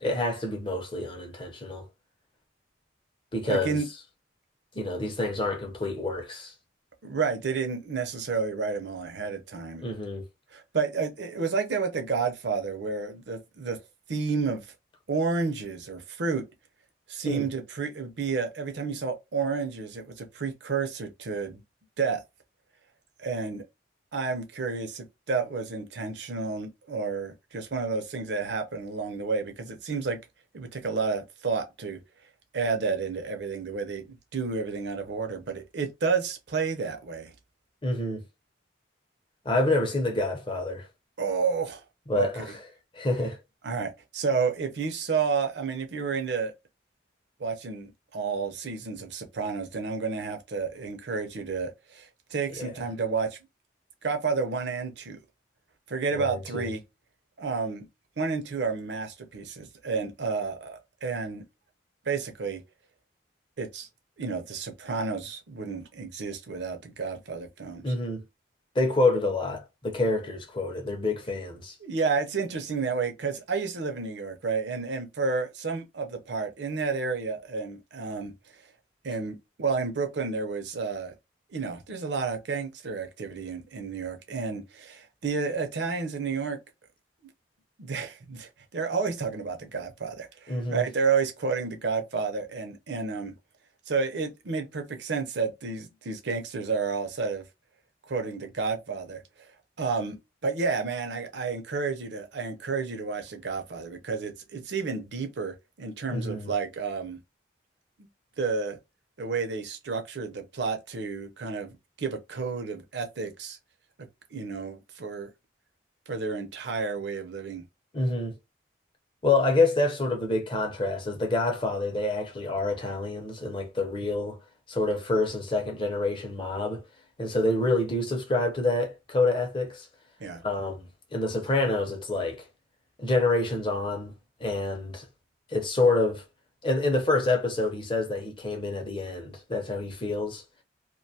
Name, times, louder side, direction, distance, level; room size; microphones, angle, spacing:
voice 1, 0.0-1.8 3.3-3.8 4.8-6.5 9.8-10.2 17.2-17.5 37.8-38.2 39.4-40.9 42.1-42.7 42.9-43.4 52.6-52.7 56.1-56.6 67.8-68.2 68.7-71.7 90.5-90.9 106.1-106.5 117.9-118.3 119.2-124.4 124.7-126.8 127.2-129.9 130.4-130.9 131.1-132.4 133.0-134.1 134.4-135.0 135.5-136.2 136.6-140.4, left 2 dB, 25° left, 0.6 m, -27 dB
voice 2, 3.4-3.9 7.0-9.9 10.5-13.8 14.1-14.7 15.1-16.4 17.1-21.6 22.0-22.2 23.2-23.7 24.1-30.2 30.5-32.0 32.5-37.3 41.2-41.8 42.1-42.3 43.6-46.5 47.4-53.4 54.0-55.2 55.9-56.8 57.4-57.9 58.2-61.4 62.0-62.6 63.6-63.9 64.2-67.9 71.8-78.3 79.0-81.1 81.5-86.6 87.8-93.3 93.9-97.4 98.1-99.5 99.8-100.2 100.4-107.2 108.0-108.1 108.4-108.8 109.2-113.6 114.3-115.3 116.1-117.6 130.2-130.4, right 4 dB, 65° right, 0.5 m, -31 dB
2.5 x 2.2 x 2.7 m
head